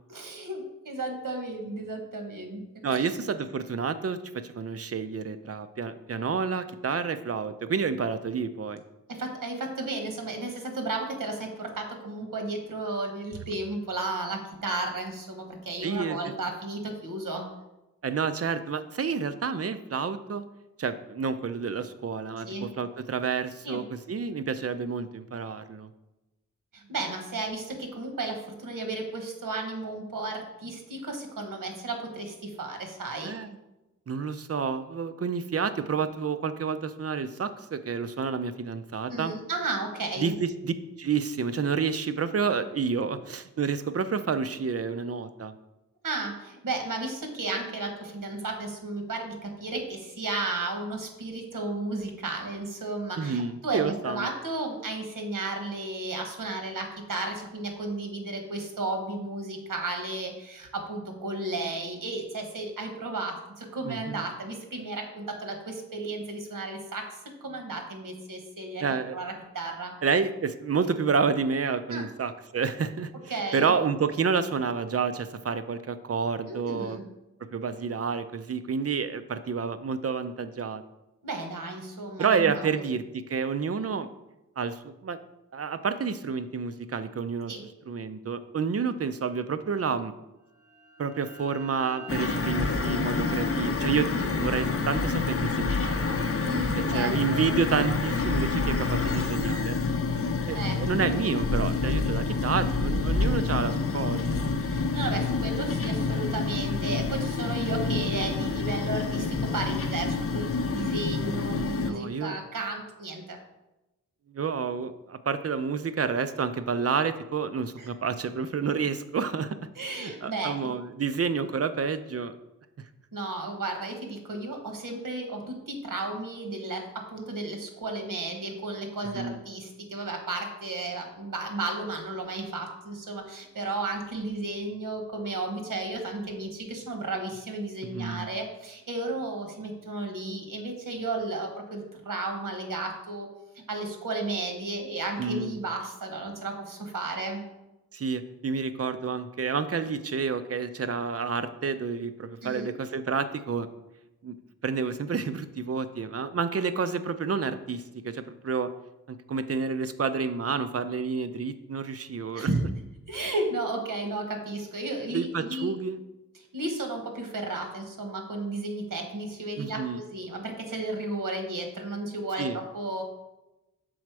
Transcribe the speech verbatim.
Esattamente, esattamente. No, io so stato fortunato, ci facevano scegliere tra pia pianola, chitarra e flauto, quindi ho imparato lì poi. Hai fat hai fatto bene, insomma, ed e sei stato bravo che te la sei portato comunque dietro nel tempo la la chitarra, insomma, perché io una Sì, volta effetti finito, chiuso. eh no, certo, ma sai in realtà a me il flauto, cioè non quello della scuola, ma tipo Sì. flauto traverso, Sì. così, mi piacerebbe molto impararlo. Beh, ma se hai visto che comunque hai la fortuna di avere questo animo un po' artistico, secondo me ce la potresti fare, sai? Eh, non lo so, uhm, con i fiati ho provato qualche volta a suonare il sax, che lo suona la mia Mh. fidanzata. Ah, okay. Diffi difficilissimo, cioè non riesci proprio io, non riesco proprio a far uscire una nota. Ah, beh, ma visto che anche la tua fidanzata, insomma, mi pare di capire che sia uno spirito musicale, insomma, Mh-mh. tu Sì, hai mai abbastanza. provato a insegnarle a suonare la chitarra, cioè quindi a condividere questo hobby musicale appunto con lei? E cioè se hai provato, cioè com'è Mh-mh. andata? Visto che mi hai raccontato la tua esperienza di suonare il sax, com'è andata invece se gli hai fatto Cioè, provare la chitarra? lei è s molto più brava di me a con il Ah, sax, okay. però un pochino la suonava già, cioè sa fare qualche Mh. accordo proprio basilare così, quindi, ehm, partiva molto avvantaggiata. Beh dai, insomma, Però era per allora dirti che ognuno ha il suo ma a a parte gli strumenti musicali, che ognuno ha il suo sì. strumento, ognuno penso abbia proprio la propria forma per esprimersi in modo creativo. Cioè io vorrei soltanto saperli eseguire. E cioè Certo. invidio tantissimo invece chi è capace di eseguirle. E e non è Eh. il mio però, cioè io so la chitarra, o ognuno c'ha la sua cosa. No, beh, su quello sì, assolutamente. E poi ci sono io che eh, di livello artistico pari diverso, quindi disegno, No, io musica, canto, niente. io ho a parte la musica, il resto, anche ballare, tipo non son capace, proprio non riesco a a Beh, muove disegno ancora peggio. no, guarda, io ti dico, io ho sempre ho tutti i traumi del appunto delle scuole medie con le cose Mh-mh. artistiche, vabbè a parte ba ballo, ma non l'ho mai fatto insomma, però anche il disegno come hobby, cioè io ho tanti amici che sono bravissimi a Mh-mh. disegnare e loro si mettono lì, e invece io ho il ho proprio il trauma legato alle scuole medie e anche lì Mh. basta, no, non ce la posso fare. Sì, io mi ricordo anche anche al liceo che c'era arte, dovevi proprio fare le Mh. cose pratico, mhmm, prendevo sempre dei brutti voti, ma ma anche le cose proprio non artistiche, cioè proprio anche come tenere le squadre in mano, far le linee drit non riuscivo. No, okay, no, capisco. Io Le lì lì acciughe. lì sono un po' più ferrata, insomma, con i disegni tecnici, vedi là Mh-mh. così, ma perché c'è del rigore dietro, non ci vuole Sì. troppo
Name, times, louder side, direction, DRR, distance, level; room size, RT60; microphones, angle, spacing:
voice 1, 0.1-2.6 2.9-3.0 9.1-17.5 22.5-22.7 23.6-23.8 26.7-33.3 39.1-40.3 46.0-68.8 69.1-69.9 71.9-72.1 73.3-73.7 76.5-77.1 81.2-82.8 87.5-87.6 96.4-97.4 100.5-100.8 104.7-113.4 117.8-117.9 119.8-120.7 123.1-143.3 143.7-147.4 152.4-152.7 162.3-162.6 163.1-165.7 166.5-173.0, right 2 dB, 85° right, 4 dB, 1.2 m, -33 dB
voice 2, 2.8-8.8 15.8-16.2 18.0-20.4 20.8-25.9 33.2-33.6 34.1-39.3 40.2-45.6 53.2-54.3 63.8-64.3 68.8-69.2 70.0-73.1 73.5-77.0 77.5-80.8 82.2-84.1 84.6-85.2 85.5-87.5 87.9-90.1 91.0-94.1 94.4-96.2 96.6-99.8 100.5-104.5 111.8-112.4 114.3-122.3 129.1-129.4 137.8-138.3 145.2-145.5 147.9-153.7 154.2-154.4 154.6-158.7 159.1-162.5 165.1-166.0 169.6-170.0 172.4-172.6, right 5 dB, 50° right, 11 dB, 0.5 m, -29 dB
sound 1, 90.5-96.0, right 1 dB, 70° right, 1.0 m, -47 dB
sound 2, 92.1-111.9, left 4 dB, 45° left, 0.7 m, -28 dB
6.3 x 4.2 x 4.6 m, 0.98 s
wide cardioid pair, 100°, 31 cm